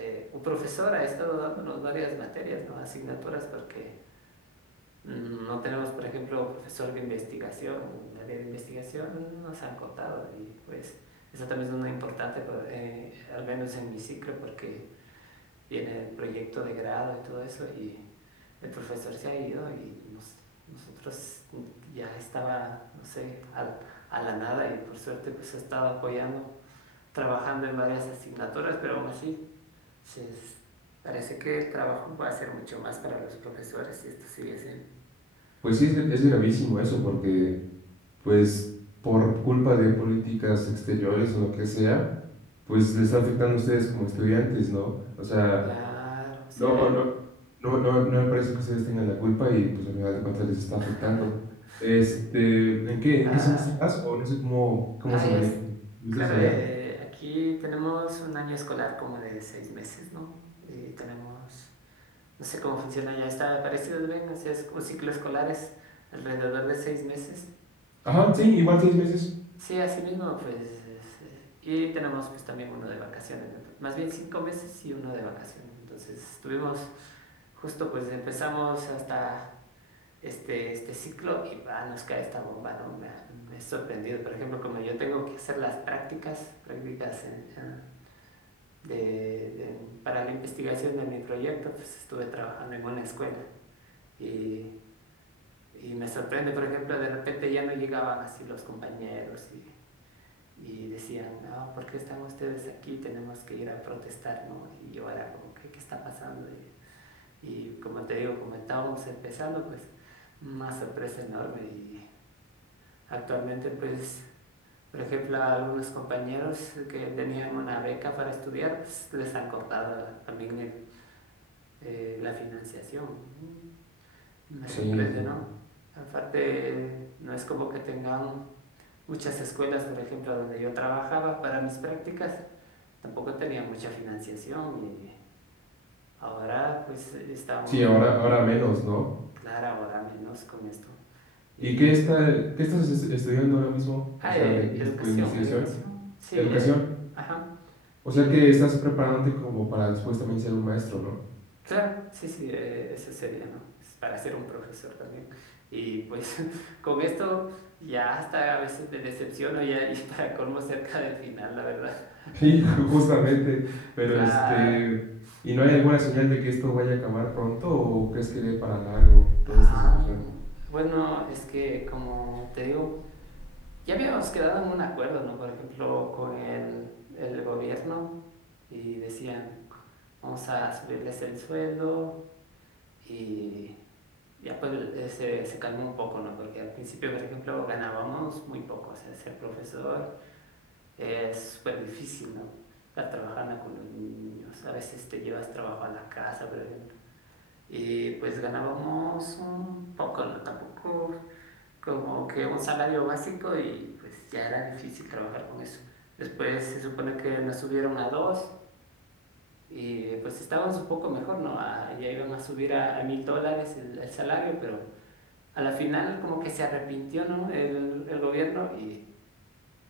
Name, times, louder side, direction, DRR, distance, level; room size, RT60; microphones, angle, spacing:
voice 1, 0.0-3.9 5.0-14.8 15.1-15.4 15.7-18.0 18.7-20.3 20.7-29.3 30.1-30.5 31.0-34.8 35.9-36.0 45.6-47.1 50.8-51.3 51.7-52.2 53.2-53.7 55.1-55.5 56.1-61.7 62.4-67.4 69.6-77.3 77.6-79.5 80.2-87.8 88.8-93.5 94.2-94.7 95.7-99.6 100.6-105.3 105.6-112.1 113.1-114.3 114.9-121.2 121.8-123.6 124.5-125.4 125.9-128.4 129.1-132.4 133.0-135.1 136.2-137.9 139.4-141.0 141.6-142.0 144.2-146.8 147.2-147.4 148.1-148.5 151.6-153.6 154.0-162.5 163.6-164.8 165.3-166.0 169.5-170.4 170.7-172.9 173.9-178.1 178.7-179.8 180.2-182.1 183.0-183.7 184.4-190.4 191.0-192.5 193.0-196.9 197.7-200.5 200.8-205.8 206.2-208.5 209.7-214.8 215.5-219.0, right 2 dB, 70° right, 3 dB, 0.4 m, -33 dB
voice 2, 35.6-37.6 38.2-38.6 39.0-42.1 42.7-44.9 45.2-45.6 46.6-47.0 47.6-51.3 51.8-55.5 56.0-56.5 68.0-69.3 124.7-125.2 137.7-139.1 141.6-144.1 144.4-145.7 146.4-146.8 148.0-151.1 162.3-164.9 165.4-170.2, equal, 10° right, -4 dB, 0.5 m, -23 dB
sound 1, 167.3-172.5 172.9-173.0 173.3-174.7, equal, 50° left, 0.4 m, -18 dB
2.5 x 2.1 x 2.5 m, 0.72 s
head